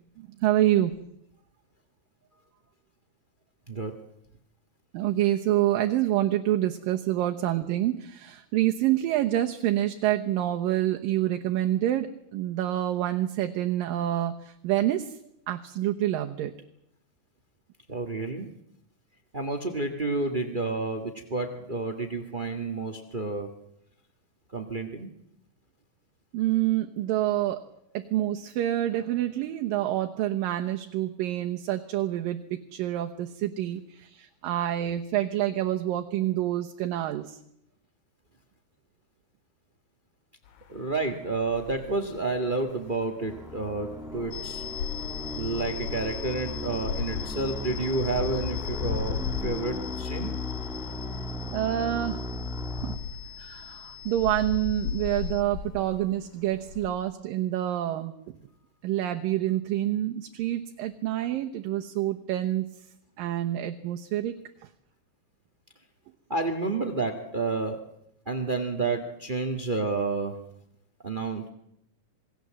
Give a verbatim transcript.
How are you? Good. Okay, so I just wanted to discuss about something. Recently, I just finished that novel you recommended, the one set in uh, Venice. Absolutely loved it. Oh, really? I'm also glad to you did. Uh, which part uh, did you find most uh, complementing? Mm, the atmosphere, definitely. The author managed to paint such a vivid picture of the city. I felt like I was walking those canals. Right. Uh, that was I loved about it. Uh, to its like a character in, it, uh, in itself. Did you have any f- uh, favorite scene? Uh, the one where the protagonist gets lost in the labyrinthine streets at night. It was so tense and atmospheric. I remember that, uh, and then that change uh, announced.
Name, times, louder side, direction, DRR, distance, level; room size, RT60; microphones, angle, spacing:
voice 1, 0.2-1.1 4.9-15.2 15.5-16.5 26.3-27.7 27.9-37.4 51.5-52.3 52.8-52.9 53.4-58.1 58.8-62.8 63.2-64.3, right 13 dB, 75° right, 5 dB, 2.7 m, -27 dB
voice 2, 17.9-18.5 19.3-23.5 24.5-25.1 40.7-44.6 45.4-50.3 66.3-67.9 68.3-70.4 71.0-71.5, right 3 dB, 40° right, 7 dB, 0.7 m, -30 dB
sound 1, 40.5-49.9 50.2-50.3 50.8-51.1 51.4-51.5 52.0-56.9, left 7 dB, 85° left, 4.1 m, -37 dB
sound 2, 43.3-53.0, left 1 dB, ahead, 0.9 m, -37 dB
sound 3, 44.3-55.4, left 9 dB, 70° left, 1.5 m, -41 dB
27.0 x 20.0 x 7.6 m, 0.77 s
omnidirectional pair, 4.2 m